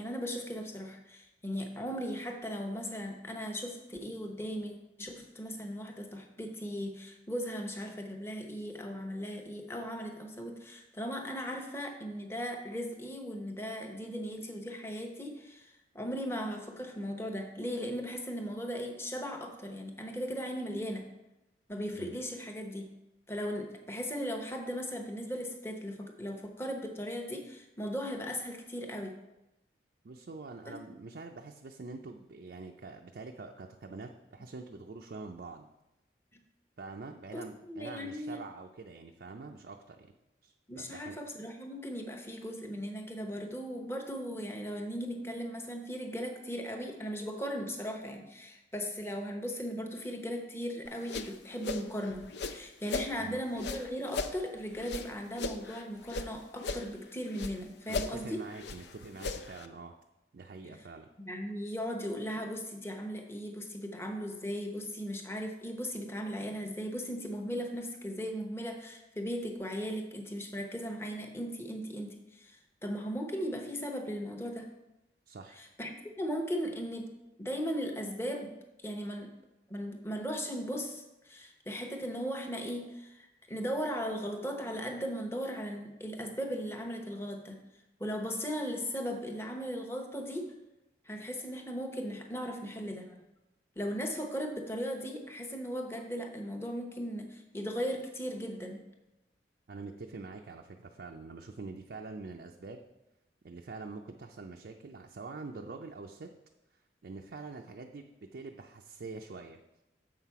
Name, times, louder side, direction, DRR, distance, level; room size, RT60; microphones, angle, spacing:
voice 1, 0.0-21.1 21.7-22.9 23.3-29.2 30.7-30.8 36.3-36.4 37.3-38.4 40.7-58.4 60.6-60.8 61.2-74.7 75.5-77.1 77.4-78.5 78.8-79.3 79.7-87.6 88.0-90.5 91.0-93.2 93.8-98.8, equal, 15° left, 3 dB, 0.8 m, -37 dB
voice 2, 30.0-35.7 36.8-40.1 40.4-41.1 53.2-53.4 57.9-59.9 60.3-61.1 75.3-75.6 99.7-102.8 103.4-106.3 107.0-108.0 108.3-109.6, right 3 dB, 60° right, 2 dB, 0.4 m, -45 dB
sound 1, 50.9-53.1 53.5-56.3 56.6-57.6 57.9-59.7, left 4 dB, 70° left, 0.5 m, -38 dB
7.4 x 5.7 x 4.7 m, 0.95 s
head